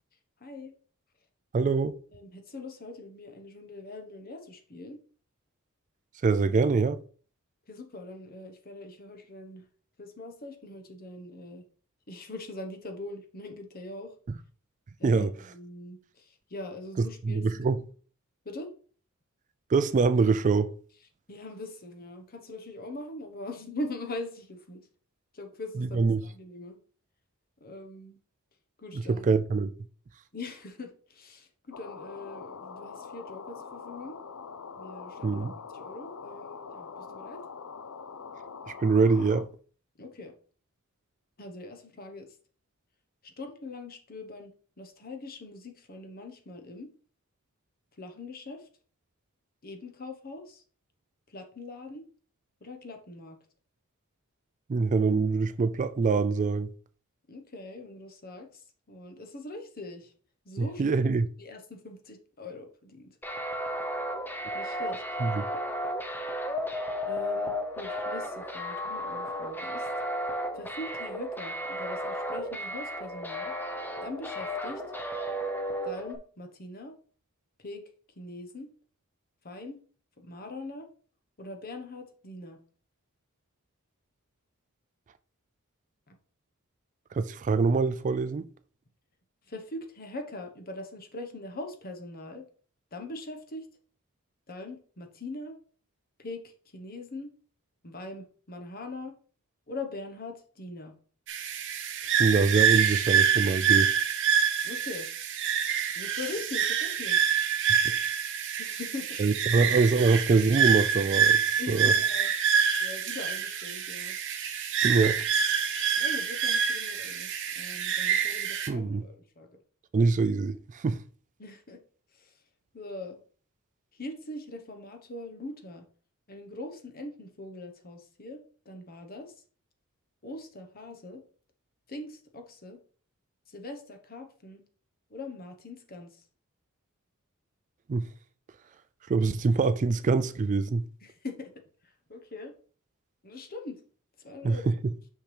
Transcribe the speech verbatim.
Hi, Hallo, ähm, hättest du Lust, heute mit mir eine Runde Wer wird Millionär zu spielen? sehr, sehr gerne, ja. Ja, super, dann, äh, ich werde, ich werde heute dein Quizmaster, ich bin heute dein, äh, ich würde schon sagen Dieter Bohlen, ich bin dein Günther Jauch. Ja, Ähm, ja, also das du ist eine andere spielst, Show. bitte? Das ist eine andere Show. Ja, ein bisschen, ja. Kannst du natürlich auch machen, aber weiß ich jetzt nicht. Ich glaube, Quiz ist da Lieber ein bisschen nicht. angenehmer. Ähm, gut, Ich habe dann, kein Talent. gut, dann, äh, du hast vier Joker zur Verfügung. Wir starten mit Mhm. fünfzig Euro. Ähm, ja, bist du bereit? Ich bin ready, ja. Okay. Also die erste Frage ist, stundenlang stöbern nostalgische Musikfreunde manchmal im flachen Geschäft, Ebenkaufhaus, Plattenladen oder Plattenmarkt? Ja, dann würde ich mal Plattenladen sagen. Okay, wenn du das sagst. Und es ist richtig. So schnell hast du Yay. die ersten fünfzig Euro verdient. Nicht schlecht. Ähm, gut, nächste Frage, die hundert-Euro-Frage ist, verfügt Herr Höcker über das entsprechende Hauspersonal, dann beschäftigt Dalmatiner, Pekkinesen, Wein, Marana oder Bernhard Diener? Kannst du die Frage nochmal vorlesen? Verfügt Herr Höcker über das entsprechende Hauspersonal, dann beschäftigt Dalmatiner, Pekkinesen, Wein, Marhana oder Bernhard Diener? Ich bin da sehr unsicher, ich nehme mal D. Okay, das war richtig, Ja, tatsächlich. das hat alles andere hat keinen Sinn gemacht, aber das, Ja, ja, wieder eingestellt, ja. äh, ja. Na gut, das war für die hundert Euro. Ähm, dann geht's weiter mit der zweihundert Mhm. Euro Frage. Das war nicht so easy. So. Hielt sich Reformator Luther einen großen Entenvogel als Haustier, dann war das Osterhase, Pfingstochse, Silvesterkarpfen oder Martinsgans. Ich glaube, es ist die Martins Gans gewesen. Okay, das stimmt. zweihundert Euro.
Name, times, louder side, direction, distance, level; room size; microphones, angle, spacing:
voice 1, 0.4-0.7 2.1-5.0 7.7-9.6 10.0-11.6 12.1-14.1 15.0-16.0 16.5-17.4 18.4-18.7 21.3-24.8 25.3-26.8 27.6-28.2 28.8-29.3 30.3-34.2 34.8-35.5 35.7-37.4 40.0-40.3 41.4-42.2 43.2-44.5 44.8-46.9 48.0-48.6 49.6-50.6 51.3-52.0 52.6-53.4 57.3-58.5 58.9-60.1 60.5-61.0 61.4-63.1 64.5-65.0 67.0-69.9 70.6-73.5 74.0-74.8 75.8-76.9 77.6-77.8 78.2-78.7 79.4-79.8 80.2-80.9 81.4-82.6 86.1-86.2 89.5-92.4 92.9-93.6 94.5-95.6 96.2-96.4 96.7-97.3 97.8-99.1 99.7-100.9 104.6-105.1 106.0-107.2 108.6-109.2 111.6-112.3 112.8-114.2 115.6-117.3 117.5-119.5 121.4-121.8 122.7-123.2 124.0-125.8 126.3-129.3 130.2-131.2 131.9-132.8 133.5-134.6 135.1-136.1 141.0-141.5 142.1-142.5 143.2-143.8 144.2-144.7, left 2 dB, 45° left, 1.1 m, -42 dB
voice 2, 1.5-1.9 6.2-7.0 14.3-14.4 15.0-15.3 17.0-17.8 19.7-20.7 25.8-26.2 28.9-29.7 35.2-35.5 38.8-39.5 54.7-56.7 60.6-61.3 65.2-65.5 87.1-88.5 102.2-103.9 107.8-108.0 109.2-111.9 114.8-115.2 118.7-119.0 119.9-121.0 137.9-138.1 139.1-140.8 144.4-144.9, right 4 dB, 35° right, 0.3 m, -24 dB
sound 1, 31.7-39.4, left 5 dB, 90° left, 0.6 m, -43 dB
sound 2, 63.2-76.2, equal, 10° left, 0.8 m, -34 dB
sound 3, 101.3-118.7, right 7 dB, 60° right, 0.9 m, -26 dB
5.8 x 5.8 x 3.3 m
head